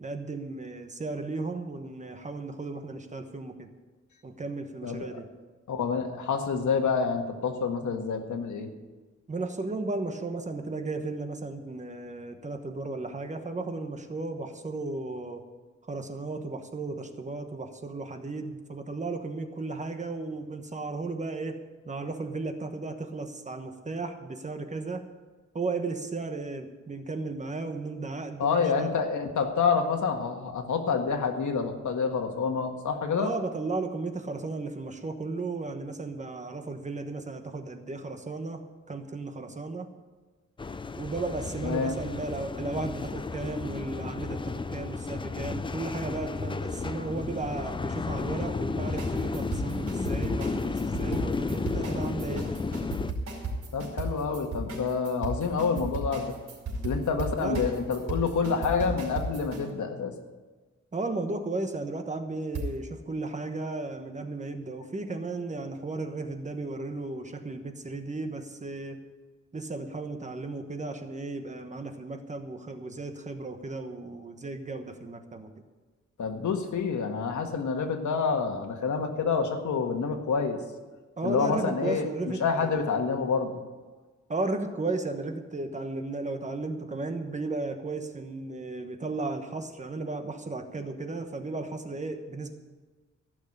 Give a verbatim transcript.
نقدم سعر ليهم ونحاول ناخدهم واحنا نشتغل فيهم وكده، ونكمل في المشاريع دي. هو بن- حاصل ازاي بقى؟ يعني انت بتحصر مثلا ازاي؟ بتعمل ايه؟ بنحصر لهم بقى المشروع، مثلا بتبقى جايه فيلا مثلا ثلاث ادوار ولا حاجه، فباخد المشروع وبحصره خرسانات وبحصره تشطيبات وبحصر له حديد، فبطلع له كميه كل حاجه، وبنسعره له بقى ايه، نعرفه الفيلا بتاعته ده هتخلص على المفتاح بسعر كذا، هو قبل السعر إيه، بنكمل معاه ونمضي عقد اه يعني انت ونشتغل. انت بتعرف مثلا هتحط قد ايه حديد، هتحط قد ايه خرسانه، صح اه كده؟ بطلع له كميه الخرسانه اللي في المشروع كله، يعني مثلا بعرفه الفيلا دي مثلا هتاخد قد ايه خرسانه، كام طن خرسانه، وبابا مقسمها له مثلا بقى، تمام. الأ- الأواعي بتاخد كام والأعمدة بتاخد كام والسقف كام، كل حاجة بقى بتبقى متقسمة، وهو بيبقى بيشوفها على الورق وبيبقى عارف كلمته هتصرف ازاي وهتخلص ازاي والدنيا هتبقى عاملة ايه. طب حلو قوي. طب ده عظيم قوي الموضوع ده على فكره، اللي انت مثلا ب... اه انت بتقول له كل حاجه من قبل ما تبدا اساسا. هو الموضوع كويس، يعني دلوقتي عم بيشوف كل حاجة من قبل ما يبدأ، وفي كمان يعني حوار الريفت ده بيوري له شكل البيت ثري دي، بس آه، لسه بنحاول نتعلمه وكده عشان ايه يبقى معانا في المكتب وخ- وزيادة خبرة وكده وزي الجودة في المكتب وكده. طب دوس فيه، يعني انا حاسس ان الريفت ده، انا كلامك كده وشكله برنامج كويس، اه اللي هو لا الريفت مثلا كويس، ايه مش اي والريفت حد بيتعلمه برضه. اه الريفت كويس، يعني الريفت اتعلمنا، لو اتعلمته كمان بيبقى كويس في ان بيطلع الحصر، يعني انا بقى بحصر على الكاد وكده، فبيبقى الحصر ايه بنسبة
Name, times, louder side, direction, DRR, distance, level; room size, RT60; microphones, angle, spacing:
voice 1, 0.0-3.7 4.2-5.3 9.3-15.4 15.9-25.1 25.5-28.9 33.2-39.9 40.9-52.5 57.4-57.7 60.9-69.0 69.5-75.5 81.2-82.9 84.3-92.5, right 3 dB, 25° right, 6 dB, 1.1 m, -35 dB
voice 2, 4.8-5.2 5.7-8.7 28.4-33.3 41.6-42.0 53.7-56.3 56.8-60.1 76.2-80.6 81.2-82.1 82.4-83.5, left 5 dB, 85° left, 4 dB, 1.7 m, -28 dB
sound 1, 40.6-53.1, left 4 dB, 15° left, 0.4 m, -33 dB
sound 2, 49.0-59.6 62.5-62.7, right 2 dB, 65° right, 5.0 m, -34 dB
15.5 x 6.4 x 10.0 m, 1.3 s
wide cardioid pair, 175°, 29 cm